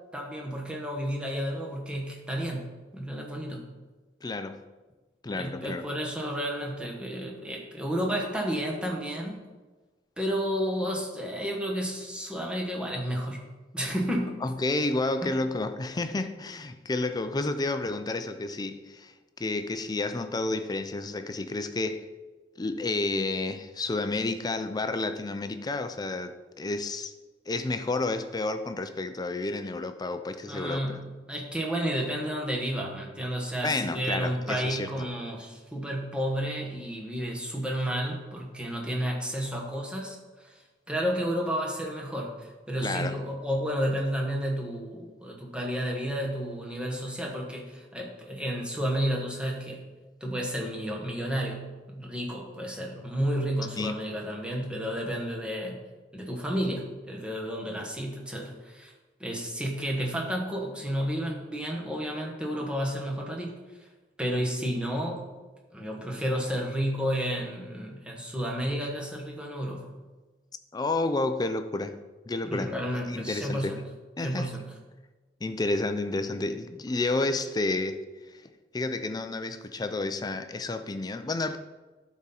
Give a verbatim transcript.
también, ¿por qué no vivir allá de nuevo? Porque es que está bien, en realidad es bonito. Claro, Es, claro, es por claro. eso realmente eh, eh, Europa está bien también, pero o sea, yo creo que Sudamérica igual es mejor. Ok, wow, qué loco. Qué loco. Justo te iba a preguntar eso, que si, que, que si has notado diferencias, o sea, que si crees que eh, Sudamérica barra Latinoamérica, o sea, es, es mejor o es peor con respecto a vivir en Europa o países europeos. Mm, es que bueno, y depende de dónde viva, ¿me entiendes? O sea, si Bueno, vive en claro, un eso es país cierto. como súper pobre y vive súper mal porque no tiene acceso a cosas, claro que Europa va a ser mejor, pero si, o, Claro, o bueno, depende también de tu, de tu calidad de vida, de tu nivel social, porque eh, en Sudamérica tú sabes que tú puedes ser millo- millonario, rico, puedes ser muy rico en sí, Sudamérica también, pero depende de, de tu familia, de, de dónde naciste, etcétera. Eh, si es que te faltan cosas, si no viven bien, obviamente Europa va a ser mejor para ti. Pero y si no, yo prefiero ser rico en, en Sudamérica que ser rico en Europa. oh, wow, qué locura, qué locura. Realmente, cien por ciento, Interesante. cien por ciento. Interesante, interesante. Yo, este, fíjate que no, no había escuchado esa, esa opinión. Bueno,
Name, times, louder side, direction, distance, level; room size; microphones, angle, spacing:
voice 1, 0.1-3.7 5.3-9.4 10.2-13.5 13.7-14.3 15.2-15.4 30.5-40.6 40.9-49.8 50.2-55.8 56.1-58.9 59.2-63.6 64.2-65.3 65.7-69.9 72.4-73.8 74.2-74.6, equal, 5° right, 1.3 m, -31 dB
voice 2, 4.2-4.6 5.2-5.8 14.4-22.1 22.6-27.1 27.5-31.0 33.6-34.9 42.8-43.2 53.8-53.9 70.7-72.7 73.1-73.7 74.2-74.5 75.4-78.0 78.7-81.6, left 2 dB, 25° left, 0.4 m, -30 dB
11.5 x 4.2 x 3.9 m
head